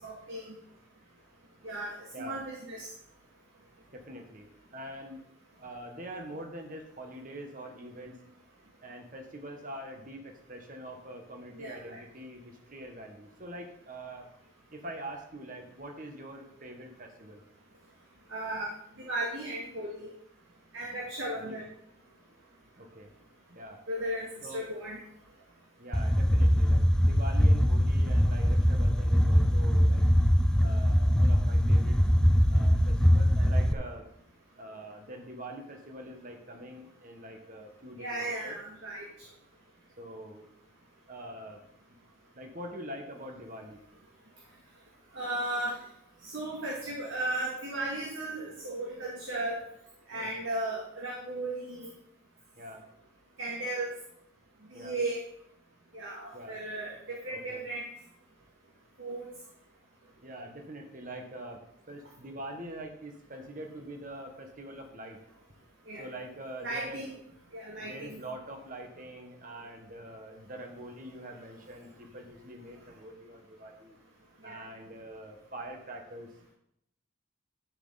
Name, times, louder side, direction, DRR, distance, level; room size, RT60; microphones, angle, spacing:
voice 1, 0.0-0.5 1.6-2.9 11.6-12.0 18.3-18.7 19.0-20.1 20.7-21.6 23.9-25.0 38.0-39.1 45.1-45.8 46.2-49.6 50.1-51.9 53.4-53.9 54.7-55.2 55.9-57.8 59.0-59.3 65.9-66.0 66.6-67.1 67.5-68.2 74.4-74.6, right 1 dB, 70° right, -4 dB, 2.1 m, -35 dB
voice 2, 3.9-5.2 5.6-8.2 8.8-14.3 14.7-17.4 21.4-21.6 22.8-23.1 23.5-23.8 24.4-24.6 25.8-30.1 30.6-32.0 32.5-34.1 34.6-38.6 40.0-40.5 41.1-41.6 42.3-43.8 50.1-50.4 52.6-52.9 54.7-55.0 56.3-56.6 57.3-57.6 60.2-65.2 66.0-67.0 67.8-74.0 74.4-76.3, right 1 dB, 40° right, 3 dB, 1.4 m, -44 dB
sound 1, 25.9-33.7, equal, 5° left, 0.3 m, -22 dB
11.0 x 6.9 x 4.1 m, 0.75 s
head